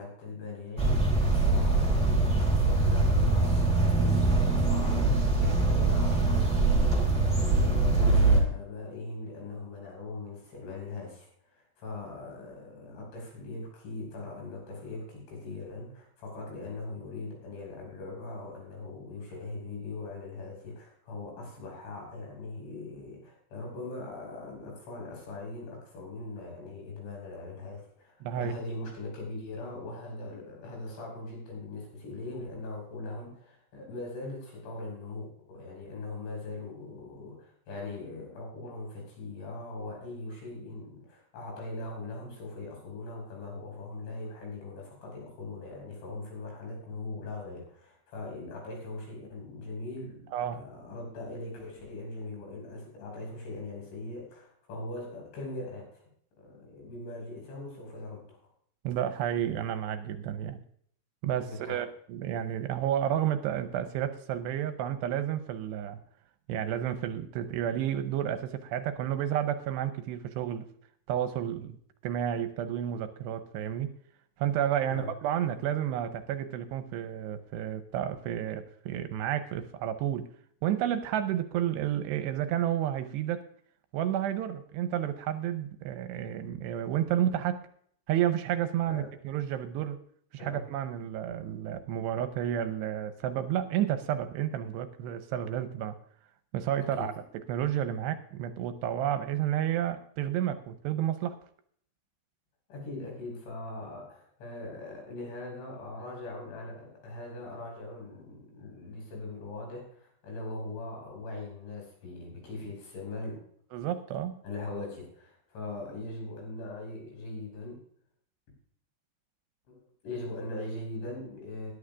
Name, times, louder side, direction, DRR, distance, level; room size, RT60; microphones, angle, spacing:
voice 1, 0.0-56.1 56.4-58.4 61.5-61.8 74.9-75.1 88.9-89.1 90.4-90.6 96.8-97.1 102.7-113.4 114.4-117.8 119.7-121.7, left 2 dB, 80° left, 0 dB, 7.5 m, -40 dB
sound 1, 0.8-8.4, right 2 dB, ahead, 1.4 m, -23 dB
voice 2, 28.2-28.5 50.3-50.6 58.8-60.6 61.2-66.0 66.5-70.7 71.1-71.8 72.0-73.9 74.4-80.3 80.6-83.4 83.9-87.6 88.1-90.0 90.4-95.9 96.5-97.1 97.5-101.4 113.7-114.4, right 10 dB, 85° right, 9 dB, 2.7 m, -31 dB
19.5 x 11.0 x 2.4 m, 0.62 s
omnidirectional pair, 5.1 m